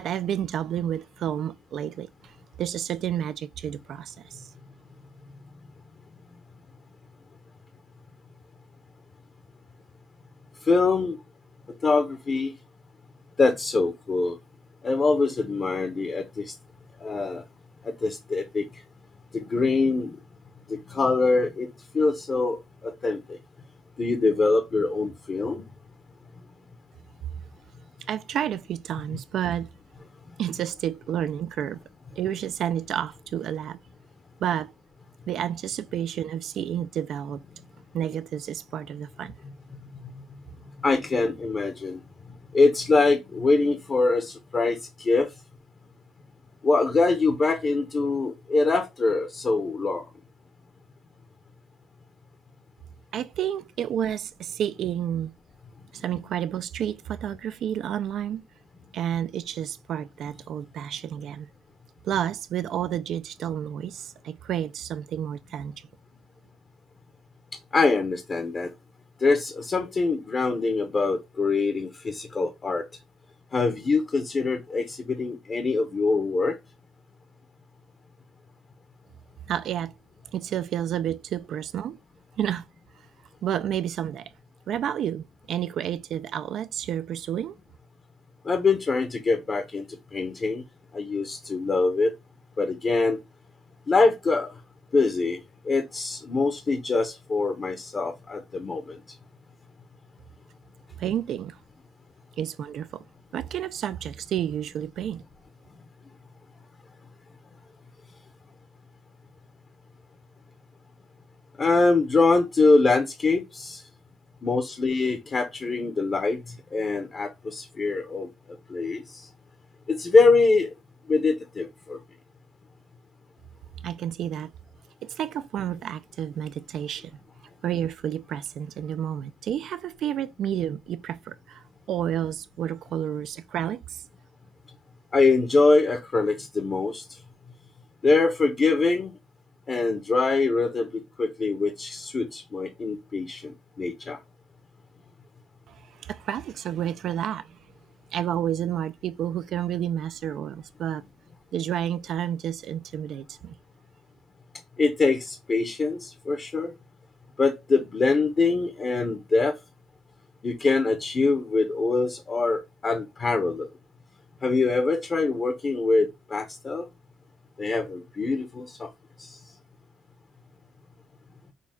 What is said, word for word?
I've been dabbling with film lately. There's a certain magic to the process. Film photography, that's so cool. I've always admired the artist, uh, aesthetic, the grain, the color. It feels so authentic. Do you develop your own film? I've tried a few times, but it's a steep learning curve. I wish I send it off to a lab, but the anticipation of seeing developed negatives is part of the fun. I can imagine. It's like waiting for a surprise gift. What got you back into it after so long? I think it was seeing some incredible street photography online, and it just sparked that old passion again. Plus, with all the digital noise, I craved something more tangible. I understand that. There's something grounding about creating physical art. Have you considered exhibiting any of your work? Not yet. It still feels a bit too personal, you know, but maybe someday. What about you? Any creative outlets you're pursuing? I've been trying to get back into painting. I used to love it, but again, life got busy. It's mostly just for myself at the moment. Painting is wonderful. What kind of subjects do you usually paint? I'm drawn to landscapes, mostly capturing the light and atmosphere of a place. It's very meditative for me. I can see that. It's like a form of active meditation where you're fully present in the moment. Do you have a favorite medium you prefer? Oils, watercolors, acrylics? I enjoy acrylics the most. They're forgiving and dry relatively quickly, which suits my impatient nature. Acrylics are great for that. I've always admired people who can really master oils, but the drying time just intimidates me. It takes patience for sure, but the blending and depth you can achieve with oils are unparalleled. Have you ever tried working with pastel? They have a beautiful softness.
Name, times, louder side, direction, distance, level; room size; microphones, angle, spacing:
voice 1, 0.0-4.5 28.1-29.7 30.4-31.8 32.2-33.8 34.4-34.7 35.3-37.4 37.9-39.3 53.1-55.3 55.9-58.5 58.9-61.5 62.0-65.9 79.5-79.9 80.3-82.0 82.4-82.7 83.4-84.3 84.7-87.6 101.0-101.6 102.4-103.0 103.3-105.2 123.8-124.5 125.0-127.2 127.6-134.0 145.7-147.6 148.1-151.0 151.5-153.5, right 10 dB, 55° right, 0.4 m, -30 dB
voice 2, 10.6-11.2 11.8-12.6 13.4-14.4 14.8-16.5 17.0-17.4 17.8-18.6 19.3-20.2 20.7-21.7 21.9-23.4 24.0-25.6 40.0-40.1 40.8-42.0 42.5-45.3 46.6-50.1 67.7-68.7 69.2-72.9 73.5-76.6 88.4-90.6 90.9-92.1 92.6-93.2 93.9-94.5 94.9-95.4 95.6-99.0 111.6-113.8 114.4-118.3 118.7-119.3 119.9-120.7 121.1-122.0 135.1-137.0 138.0-139.1 139.7-144.2 154.8-156.7 157.4-159.6 160.4-163.7 164.4-166.9 167.6-168.9 169.2-169.4, left 3 dB, 25° left, 0.7 m, -24 dB
6.3 x 2.3 x 3.5 m
cardioid pair, 170°, 0 cm